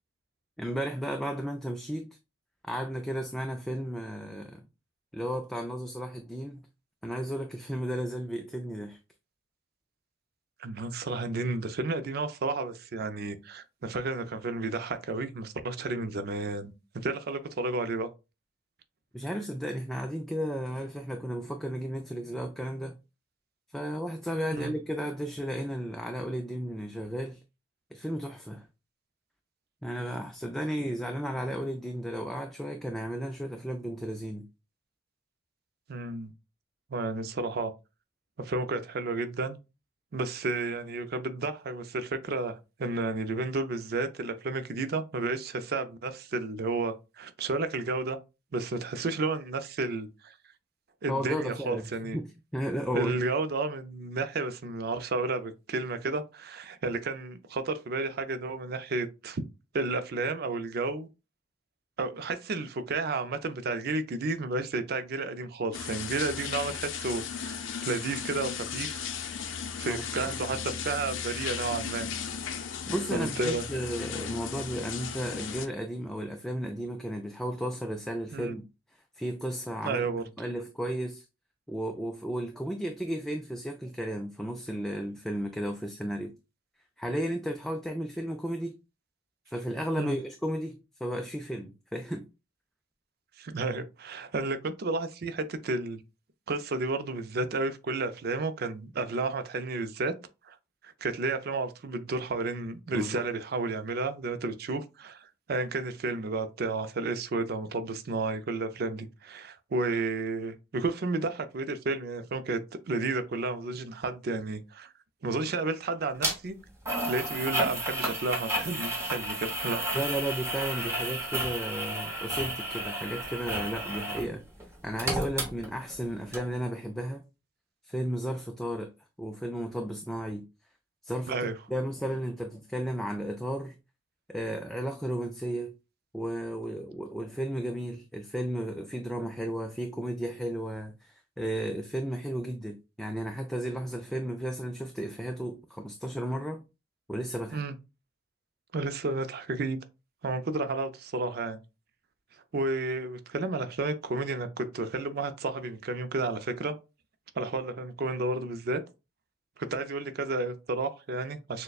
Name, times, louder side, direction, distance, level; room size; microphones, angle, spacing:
voice 1, 0.6-2.1 2.7-4.7 5.1-6.6 7.0-9.0 19.1-23.0 23.7-27.4 27.9-28.7 29.8-34.5 51.1-52.3 52.5-53.2 69.9-70.3 72.9-78.6 79.2-80.1 80.4-81.2 81.7-86.3 87.0-88.8 89.5-92.3 102.9-103.2 119.9-124.4 124.8-127.3 127.8-128.9 129.2-130.5 131.0-133.7 134.3-135.7 136.1-146.6 147.1-147.6, equal, ahead, 0.3 m, -34 dB
voice 2, 10.6-18.1 24.5-24.7 35.9-36.3 36.9-37.7 38.4-39.6 40.1-48.2 48.5-50.3 51.0-52.2 52.9-59.4 59.7-61.1 62.0-69.1 69.8-72.1 73.1-73.7 78.3-78.6 79.8-80.2 90.0-90.2 93.4-96.0 96.5-100.1 100.5-100.6 100.8-112.6 112.9-114.9 115.2-116.6 117.1-119.8 131.3-131.5 147.5-147.7 148.7-149.8 150.2-151.6 152.5-156.8 157.4-158.8 159.6-161.6, right 3 dB, 55° right, 0.5 m, -32 dB
sound 1, 65.7-75.7, left 7 dB, 90° left, 0.5 m, -36 dB
sound 2, 116.2-116.3 116.9-124.3 124.6-126.0 126.3-126.4, right 1 dB, 15° right, 1.0 m, -32 dB
6.4 x 2.2 x 2.3 m
head